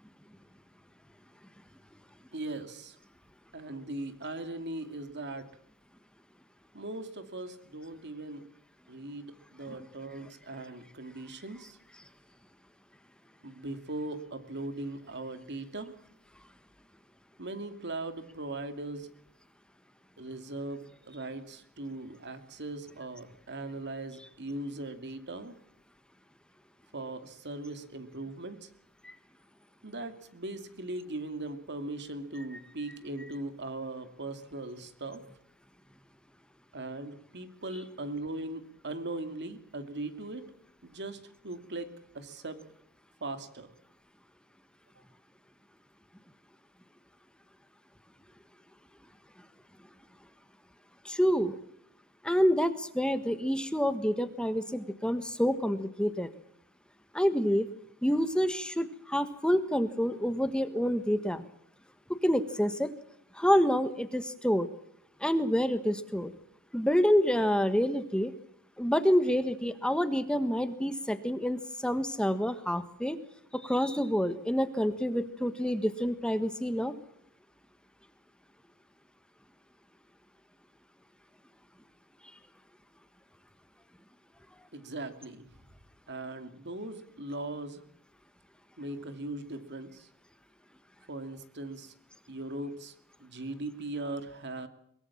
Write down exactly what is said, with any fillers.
Yes, and the irony is that most of us don't even read the terms and conditions before uploading our data. Many cloud providers reserve rights to access or analyze user data for service improvements. That's basically giving them permission to peek into our personal stuff, and people unknowing, unknowingly agree to it just to click accept faster. True. And that's where the issue of data privacy becomes so complicated. I believe users should have full control over their own data, who can access it, how long it is stored, and where it is stored. Build in uh, reality, but in reality, our data might be sitting in some server halfway across the world in a country with totally different privacy law. Exactly. And those laws make a huge difference. For instance, Europe's G D P R has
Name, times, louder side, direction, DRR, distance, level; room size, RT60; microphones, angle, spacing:
voice 1, 2.3-3.0 3.5-5.5 6.7-8.5 8.9-11.8 13.4-15.9 17.4-19.1 20.2-25.6 26.9-28.7 29.8-35.2 36.7-40.4 40.8-41.9 42.1-42.6 43.2-43.7 84.7-85.5 86.1-87.8 88.8-90.1 91.1-91.9 92.3-92.9 93.2-94.7, right 2 dB, 50° right, 9 dB, 2.5 m, -39 dB
voice 2, 51.0-51.5 52.2-56.3 57.1-57.6 58.0-61.4 62.1-62.9 63.3-64.7 65.2-66.3 66.7-68.3 68.8-73.2 73.5-76.9, equal, 5° left, 10 dB, 1.4 m, -27 dB
22.5 x 22.5 x 7.3 m, 0.68 s
head